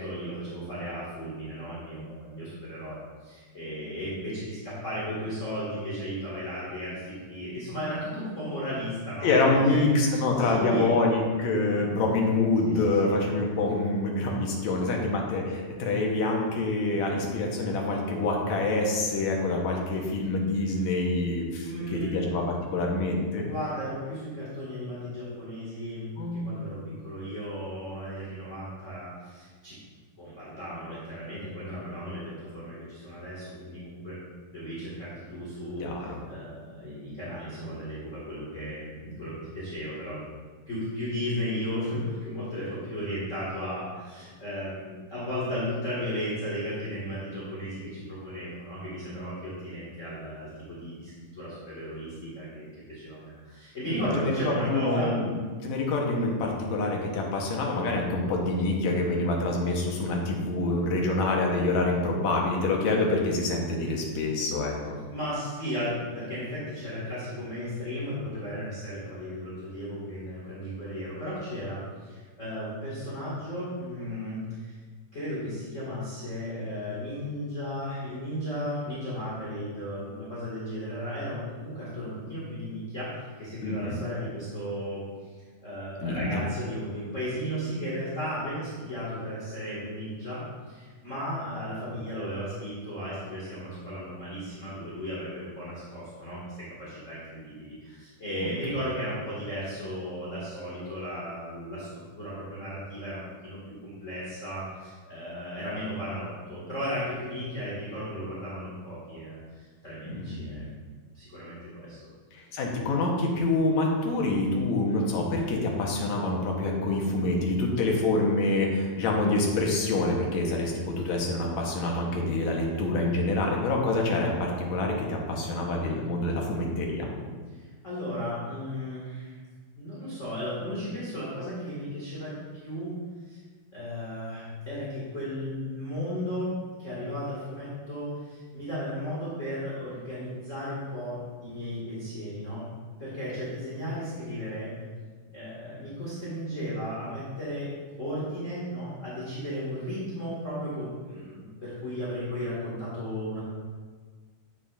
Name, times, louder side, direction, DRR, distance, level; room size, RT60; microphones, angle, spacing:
voice 1, 0.0-10.2 10.5-10.9 12.7-13.1 21.6-22.3 23.5-29.8 30.2-34.2 34.5-40.2 40.7-55.1 65.1-74.8 75.1-85.0 85.6-101.9 102.1-110.6 111.1-112.0 127.5-129.4 129.7-132.9 133.3-133.4 133.7-136.5 136.8-142.7 143.0-144.7 145.3-147.7 148.0-153.4, equal, 30° left, -10 dB, 1.8 m, -35 dB
voice 2, 9.2-23.5 26.2-26.7 35.8-36.2 53.9-55.3 55.6-65.0 83.6-84.0 86.0-86.4 98.4-98.5 110.1-110.7 112.3-127.1, left 2 dB, 70° left, -1 dB, 2.3 m, -26 dB
9.3 x 6.8 x 2.5 m, 1.5 s
omnidirectional pair, 3.5 m